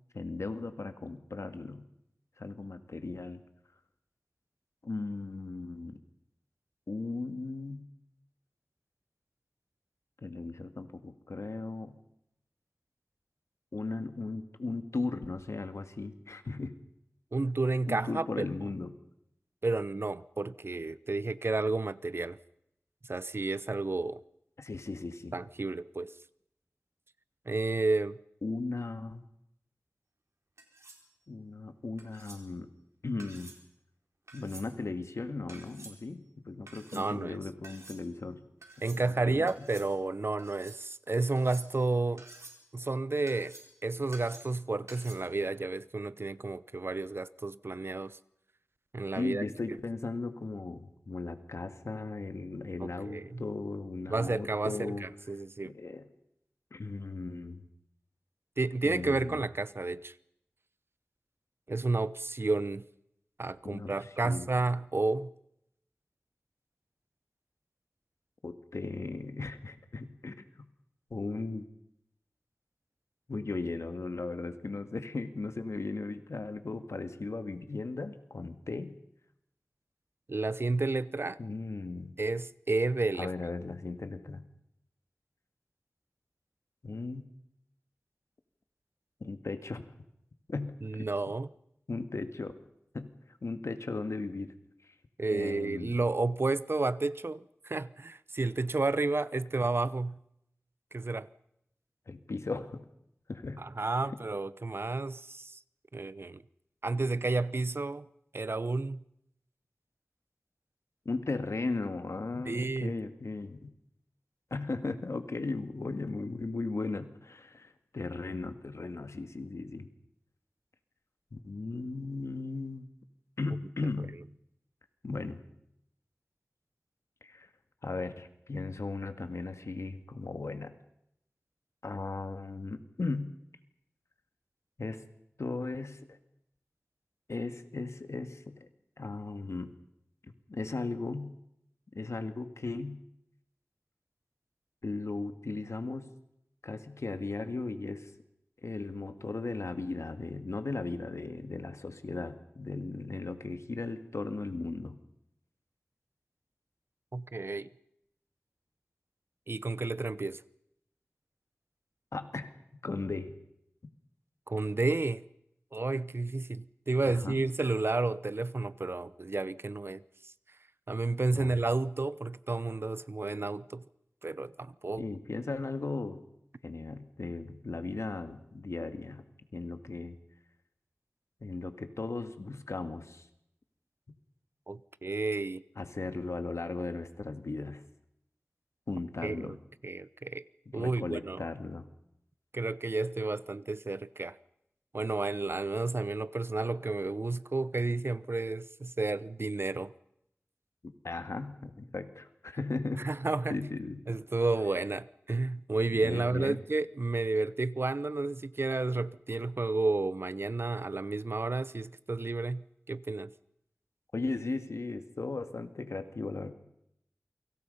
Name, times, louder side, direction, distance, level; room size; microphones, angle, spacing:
voice 1, 0.1-1.9 2.4-3.4 4.8-6.0 6.9-7.9 10.2-12.0 13.7-16.7 17.9-18.9 24.6-25.4 28.4-29.2 31.3-32.7 33.0-33.5 34.3-38.4 38.9-39.7 49.1-55.0 55.7-56.1 56.7-57.6 58.8-59.4 63.6-64.5 68.4-70.7 71.1-71.7 73.3-78.9 81.4-82.1 83.2-84.5 86.8-87.3 89.2-89.8 90.5-90.8 91.9-92.5 92.9-94.5 94.8-94.9 95.3-95.9 102.1-102.8 103.3-103.6 104.0-104.2 111.1-113.7 114.5-119.9 121.3-122.9 123.4-124.2 125.0-125.4 127.2-127.5 127.8-130.7 131.8-133.4 134.8-135.0 135.4-136.2 137.3-138.7 139.0-139.7 140.5-141.3 141.9-143.0 144.8-146.1 146.6-148.1 148.6-155.0 162.1-162.5 162.8-163.4 167.0-167.4 171.3-171.5 175.0-176.2 176.6-179.2 179.5-180.2 181.4-183.3 185.8-187.8 188.9-189.6 190.7-191.9 200.8-203.1 203.5-204.0 205.9-206.6 214.1-216.5, left 3 dB, 85° left, 2.0 m, -37 dB
voice 2, 17.3-18.5 19.6-22.4 23.1-24.2 25.3-26.1 27.5-28.2 36.9-37.4 38.8-42.3 42.7-43.5 43.8-48.2 48.9-49.8 52.8-53.4 54.1-55.7 58.6-60.1 61.7-62.8 63.4-65.3 80.3-81.4 82.2-83.3 90.8-91.5 95.2-100.2 100.9-101.3 103.6-105.6 105.9-106.4 106.8-108.1 108.3-109.0 112.4-112.9 157.1-157.7 159.5-160.4 164.5-165.2 165.7-170.3 170.9-173.8 174.2-175.1 184.7-185.6 189.2-189.6 189.8-190.4 190.7-191.4 192.5-194.4 194.9-199.9 203.0-203.6 204.1-213.3, right 3 dB, 55° right, 0.8 m, -31 dB
sound 1, 30.6-31.1 32.0-32.4 33.2-33.6 34.3-34.7 35.5-35.9 36.7-37.0 37.6-38.0 38.6-39.0 39.5-39.9 40.4-40.8 41.3-41.8 42.2-42.6 43.3-43.8 44.1-44.6 44.9-45.1, right 2 dB, 80° right, 4.9 m, -50 dB
28.5 x 24.5 x 5.5 m
wide cardioid pair, 60°, 5 cm